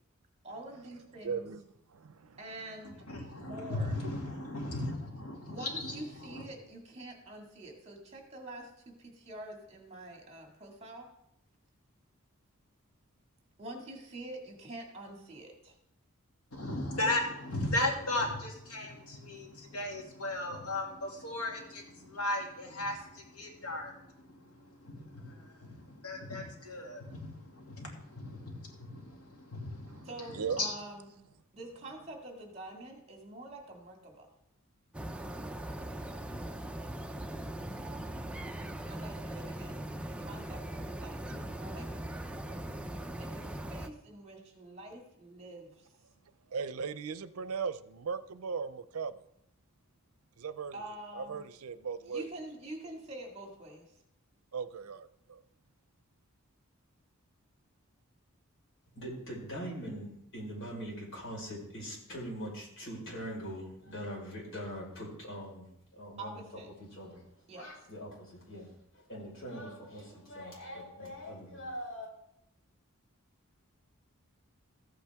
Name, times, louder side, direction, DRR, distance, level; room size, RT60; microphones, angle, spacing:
voice 1, 0.4-1.5 2.4-3.1 3.3-4.0 5.5-11.1 13.6-15.8 30.0-31.1 31.5-34.3 38.9-39.8 40.1-42.6 43.2-45.9 50.7-51.5 52.0-53.9 66.2-66.7 67.5-67.7, right 1 dB, 30° right, 1 dB, 2.1 m, -46 dB
voice 2, 1.2-1.6 1.9-2.4 29.9-30.1 30.3-30.6 46.5-49.1 50.4-50.8 51.1-52.3 54.5-55.4, right 5 dB, 85° right, 14 dB, 0.6 m, -37 dB
voice 3, 3.1-6.4 16.5-30.1 30.6-30.7, left 2 dB, 80° left, 0 dB, 2.5 m, -36 dB
sound 1, 34.9-43.9, right 1 dB, 5° right, 0.5 m, -40 dB
voice 4, 58.9-66.4 66.9-67.2 67.5-72.1, equal, 60° left, -3 dB, 4.7 m, -42 dB
14.5 x 8.6 x 3.5 m, 0.77 s
head